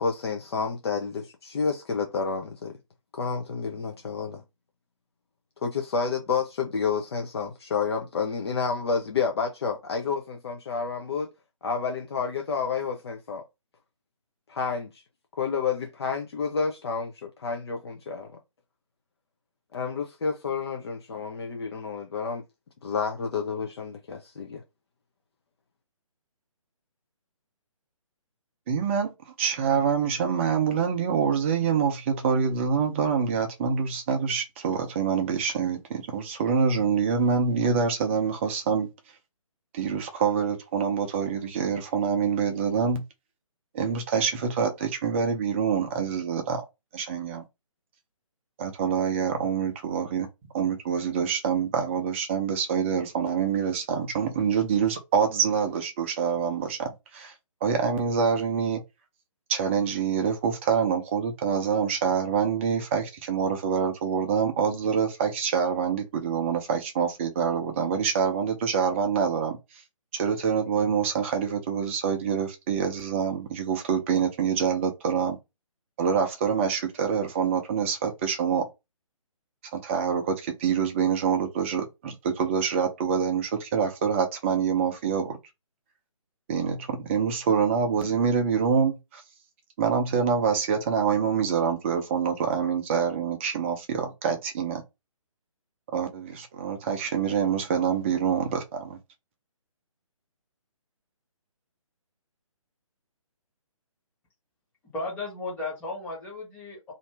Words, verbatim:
حسین سام دلیلش چی اسکلت برام میذارید؟ کنامتون بیرون آچقالا. تو که سایدت باز شد دیگه حسین سام. شایان این هم وازی بیا بچه ها، اگه حسین سام شهروند بود اولین تارگت آقای حسین سام پنج، کل بازی پنج گذاشت، تموم شد، پنج و خون شهروند. امروز که سورنا جون شما میری بیرون، امیدوارم زهر رو داده باشن به کسی دیگه. ببین من شهروند میشم معمولا دیگه عرضه یه مافیا تارگت دادن رو دارم دیگه. حتما دوست نداشتید صحبت های منو بشنوید دیگه. سورنا جون دیگه من یه درصدم میخواستم دیروز کاورت کنم با تارگتی که عرفان امین بهت دادن، امروز تشریف تو از دک میبری بیرون عزیز دلم قشنگم. بعد حالا اگر عمری تو باقی عمری تو بازی داشتم بقا داشتم به ساید عرفان امین میرسم، چون اینجا دیروز آدز نداشت دو شهروند باشن. آقای امین زرینی چالنجی گرفت گفت ترنم خودت به نظرم شهروندی، فکتی که معرفه برات آوردم آدز داره فکت شهروندیت بوده به عنوان فکت مافیات برات آوردم، ولی شهروندت تو شهروند ندارم. چرا ترنت با محسن خلیفه تو بازی ساید گرفتی عزیزم؟ اینکه گفته بود بینتون یه جلاد دارم. حالا رفتار مشکوک‌تر عرفان ناتو نسبت به شما، مثلا تحرکاتی که دیروز بین شما دو تا دو تا داشت رد و بدل میشد که رفتار حتما یه مافیا بود بینتون. امروز سورنا بازی میره بیرون، منم ترنم وصیت نهاییمو میذارم تو عرفان ناتو امین زرینی کی مافیا قطعیه. آره دیگه سورنا تکشه میره امروز فعلا بیرون. بفرمایید. بعد از مدت ها اومده بودی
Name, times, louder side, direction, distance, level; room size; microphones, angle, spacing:
voice 1, 0.0-2.8 3.1-4.4 5.6-11.3 11.6-13.4 14.5-15.0 15.4-18.3 19.7-22.4 22.8-24.6, left 5 dB, 50° left, 0.6 m, -30 dB
voice 2, 28.7-38.9 39.7-43.0 43.7-46.6 46.9-47.4 48.6-50.3 50.5-57.3 57.6-58.8 59.5-69.6 70.1-75.4 76.0-78.7 79.7-85.4 86.5-89.2 89.8-94.8 95.9-99.0, right 6 dB, 20° right, 0.6 m, -26 dB
voice 3, 104.9-106.9, left 2 dB, 10° left, 1.2 m, -35 dB
2.7 x 2.5 x 3.3 m
figure-of-eight pair, 140°, 18 cm